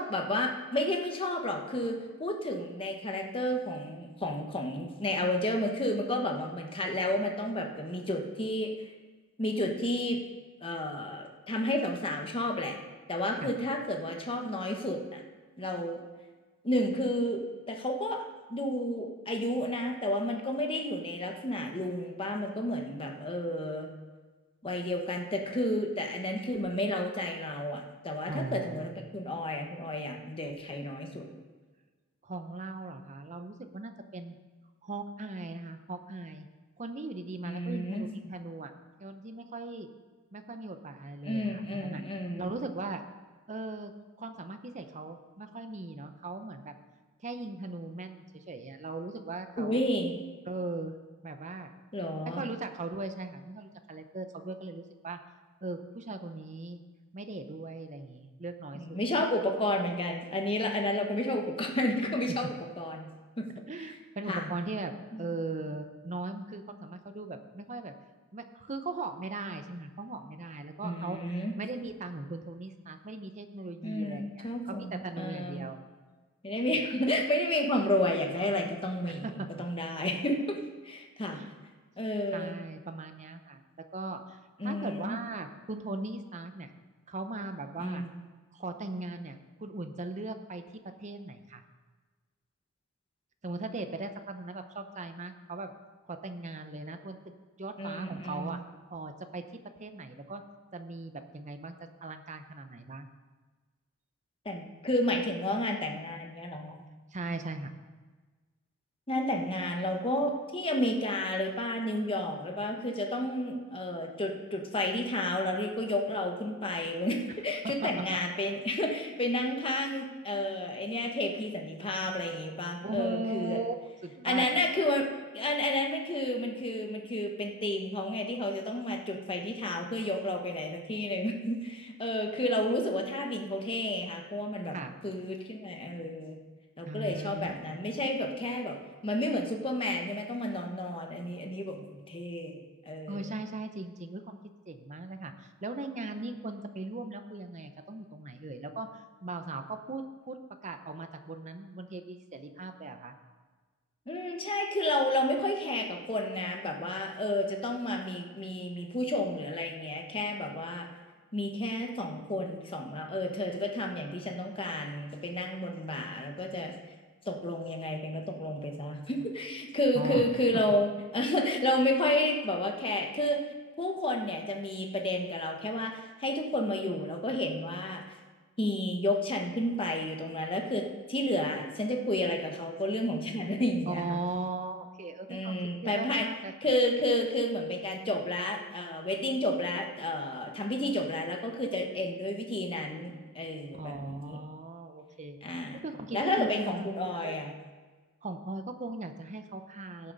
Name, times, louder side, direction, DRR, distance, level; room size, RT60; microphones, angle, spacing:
voice 1, 0.0-8.7 9.4-10.2 10.6-12.7 13.1-15.2 15.6-16.0 16.6-18.2 18.5-23.9 24.6-31.3 37.4-38.1 41.2-42.5 49.6-50.1 51.9-52.4 58.7-63.1 63.4-63.5 64.3-64.5 65.1-65.2 70.8-71.5 73.8-75.7 76.4-80.6 80.8-81.4 82.0-82.5 84.6-85.2 87.8-88.2 97.8-98.6 104.4-106.8 109.1-123.6 124.2-125.1 125.3-134.7 135.0-136.4 136.8-138.8 139.0-142.5 142.9-143.2 154.1-160.9 161.3-166.7 167.3-173.4 173.8-178.0 178.6-184.2 185.3-186.3 186.6-194.4 195.4-195.8 196.1-197.5, left 1 dB, 25° left, 2 dB, 1.3 m, -31 dB
voice 2, 28.3-28.9 32.2-34.4 34.8-36.5 36.8-38.7 39.0-39.9 40.3-42.0 42.4-43.0 43.5-43.9 44.2-46.7 47.2-49.8 50.5-51.0 51.2-51.7 52.2-55.2 55.6-56.8 57.1-59.0 63.7-67.9 68.3-71.2 71.6-75.8 79.1-79.5 81.3-81.5 82.3-83.6 83.9-86.7 87.1-88.1 88.5-90.6 91.0-91.6 93.4-95.7 96.1-97.2 97.6-98.6 98.9-99.4 99.8-100.4 100.7-103.1 107.1-107.7 117.6-117.9 122.8-124.5 134.7-135.0 136.9-137.7 143.1-144.4 144.7-153.1 169.9-170.3 183.9-185.6 185.8-186.5 193.7-195.4 195.7-197.4 198.2-200.1, right 2 dB, 35° right, 8 dB, 0.8 m, -39 dB
17.0 x 7.2 x 4.0 m, 1.3 s
head